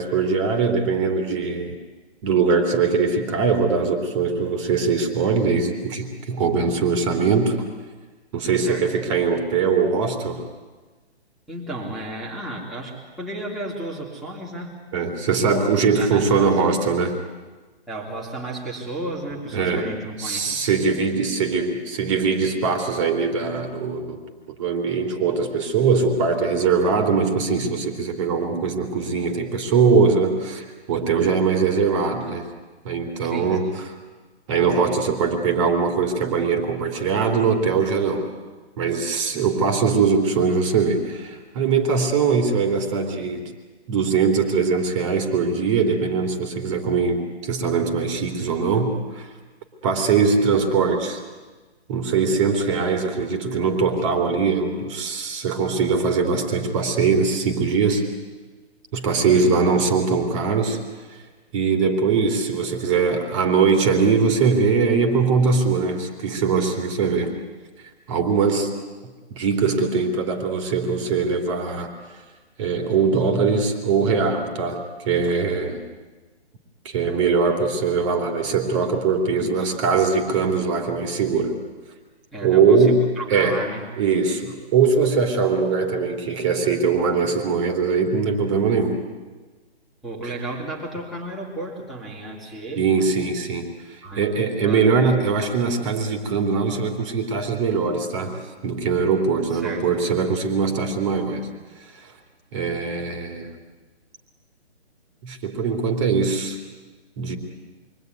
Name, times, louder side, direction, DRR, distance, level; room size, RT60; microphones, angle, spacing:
voice 1, 0.0-1.8 2.2-7.6 8.3-10.4 14.9-17.2 19.5-19.9 20.2-24.2 24.5-32.5 32.8-33.7 34.5-38.3 38.8-43.4 43.9-49.3 49.8-51.2 51.9-58.0 58.9-60.8 61.5-67.4 68.1-68.7 69.3-71.9 72.6-75.8 76.8-81.5 82.4-83.6 84.0-89.0 92.8-93.6 93.9-101.5 101.9-102.1 102.5-103.5 105.2-106.6 107.2-107.4, right 5 dB, 30° right, 4 dB, 3.2 m, -21 dB
voice 2, 8.5-8.9 11.5-14.8 15.3-16.5 17.9-21.0 33.2-33.8 59.3-59.7 79.4-79.7 82.3-83.8 90.0-92.8 94.0-94.3 94.6-95.0 99.5-99.9, right 1 dB, ahead, -6 dB, 3.1 m, -33 dB
28.0 x 22.5 x 9.5 m, 1.3 s
hypercardioid pair, 160°, 33 cm